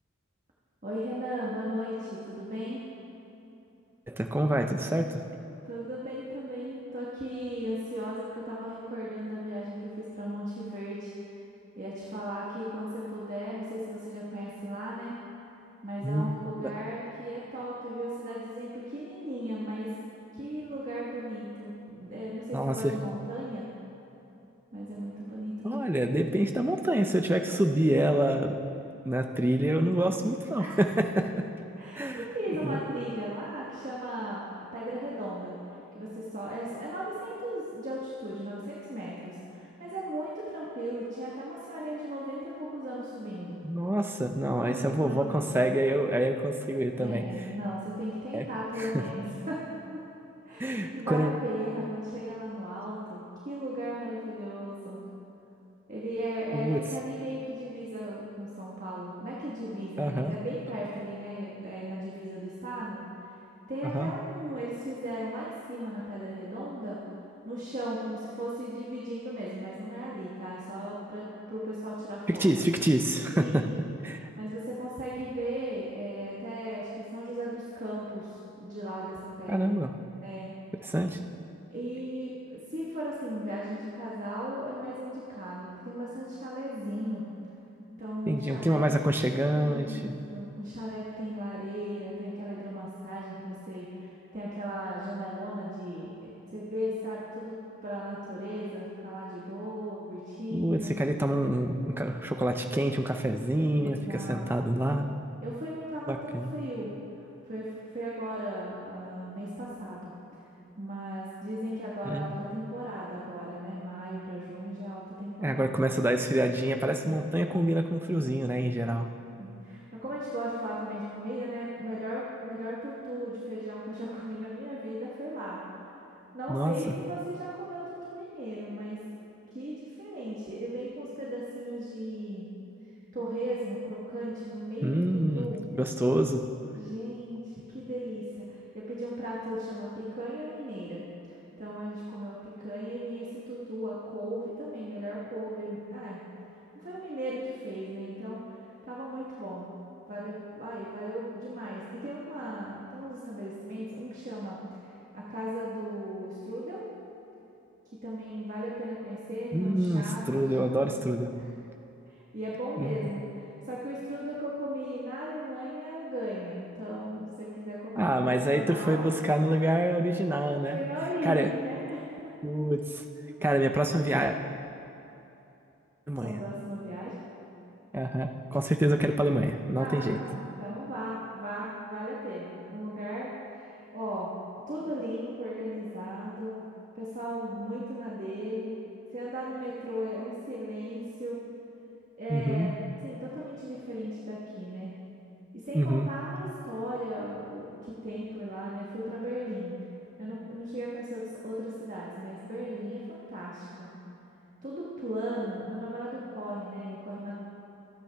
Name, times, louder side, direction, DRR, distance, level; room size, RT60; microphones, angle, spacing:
voice 1, 0.8-2.8 5.6-11.1 11.7-15.2 15.8-19.9 20.3-23.7 24.7-26.0 30.6-30.8 31.8-34.5 34.7-35.6 35.9-43.6 44.5-45.6 47.0-49.7 50.4-55.0 55.9-63.0 63.7-67.0 67.4-72.5 73.3-73.9 74.4-79.7 80.2-80.5 81.7-87.2 88.0-88.8 89.5-101.0 103.8-104.9 105.4-110.1 110.8-115.8 118.2-118.4 119.4-125.6 126.3-129.0 129.5-132.5 133.1-135.0 135.3-135.6 136.7-146.2 146.7-149.7 150.1-156.9 158.0-161.0 161.3-161.5 162.1-169.1 169.6-169.7 170.5-172.3 176.2-177.2 179.8-184.3 184.7-186.6 186.9-188.8 189.1-191.4 192.2-194.9 195.5-199.7 200.2-203.9 204.6-207.3, equal, 35° right, -5 dB, 1.4 m, -37 dB
voice 2, 4.1-5.2 16.0-16.3 16.6-16.7 22.5-22.9 25.6-28.6 29.0-31.5 31.9-32.3 32.6-32.8 43.6-47.3 48.3-48.5 48.8-49.0 50.6-51.3 56.5-56.8 60.0-60.4 63.8-64.1 72.3-73.6 74.0-74.3 79.5-79.9 80.9-81.2 88.3-90.1 100.5-105.1 106.1-106.6 112.0-112.3 115.4-119.1 126.5-126.7 134.8-136.4 159.5-161.3 162.8-163.1 168.0-170.8 171.2-171.5 172.4-173.0 173.4-174.4 176.1-176.4 177.9-180.2 192.3-192.7 195.7-196.1, right 1 dB, 10° right, 5 dB, 0.5 m, -27 dB
25.0 x 9.1 x 3.5 m, 2.9 s
head